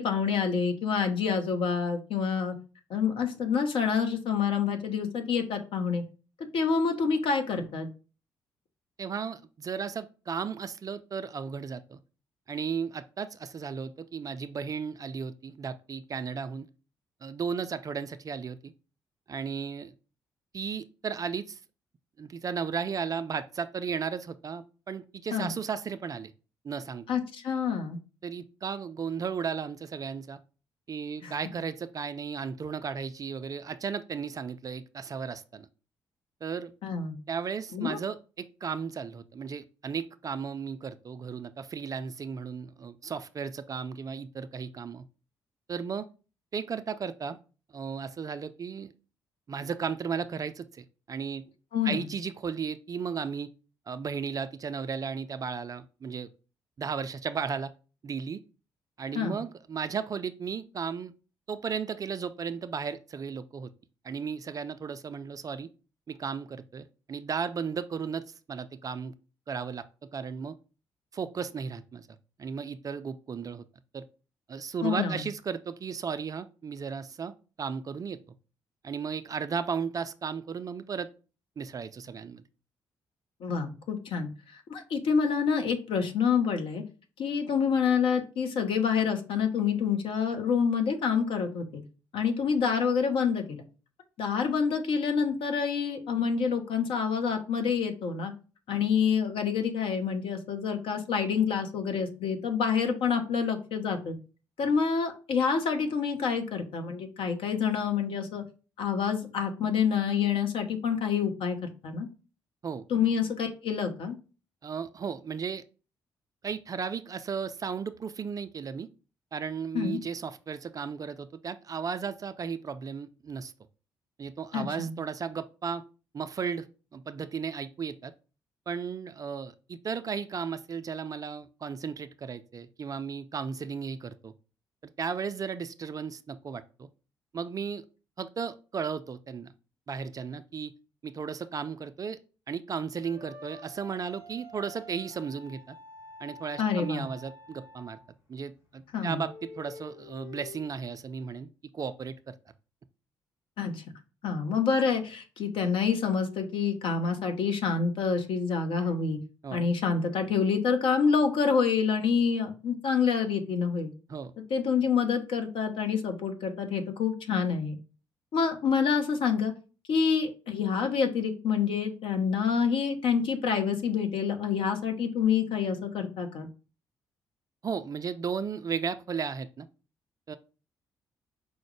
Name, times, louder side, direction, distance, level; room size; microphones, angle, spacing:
voice 1, 0.0-2.5 2.9-6.0 6.4-7.9 25.3-25.5 27.1-28.0 31.2-31.3 36.8-37.2 37.7-38.0 51.7-52.0 59.1-59.4 74.8-75.2 83.4-86.8 87.2-91.8 92.1-93.6 94.2-98.3 98.7-104.1 104.6-108.4 108.8-111.6 111.8-112.1 112.9-114.2 119.7-120.0 124.5-124.9 146.6-147.0 148.9-149.2 153.6-153.8 154.2-159.2 159.5-163.9 164.5-167.8 168.3-169.5 169.9-176.5, left 6 dB, 55° left, 0.8 m, -27 dB
voice 2, 9.0-12.0 12.5-16.7 17.2-18.7 19.3-19.9 20.5-21.6 22.2-26.3 26.6-27.0 28.2-30.4 30.9-35.7 36.4-36.7 37.3-45.0 45.7-46.1 46.5-47.4 47.7-48.9 49.5-51.4 51.8-53.5 53.9-56.3 56.8-57.7 58.0-58.4 59.0-61.1 61.5-63.7 64.0-65.7 66.1-69.1 69.5-70.5 71.1-72.1 72.4-73.6 73.9-74.0 74.5-77.3 77.6-78.2 78.8-81.1 81.6-82.4 112.6-112.8 114.6-115.7 116.4-118.9 119.3-123.5 124.2-125.8 126.1-126.7 126.9-128.1 128.7-134.3 134.8-136.9 137.3-137.8 138.2-139.5 139.9-140.7 141.0-142.2 142.5-145.8 146.2-148.0 148.3-152.3 159.4-159.6 164.1-164.3 177.6-179.7 180.3-180.4, right 6 dB, 35° right, 0.4 m, -35 dB
sound 1, 143.0-148.1 148.6-148.7 149.1-150.7, left 2 dB, 80° left, 1.1 m, -48 dB
4.8 x 2.1 x 4.7 m
figure-of-eight pair, 40°, 11 cm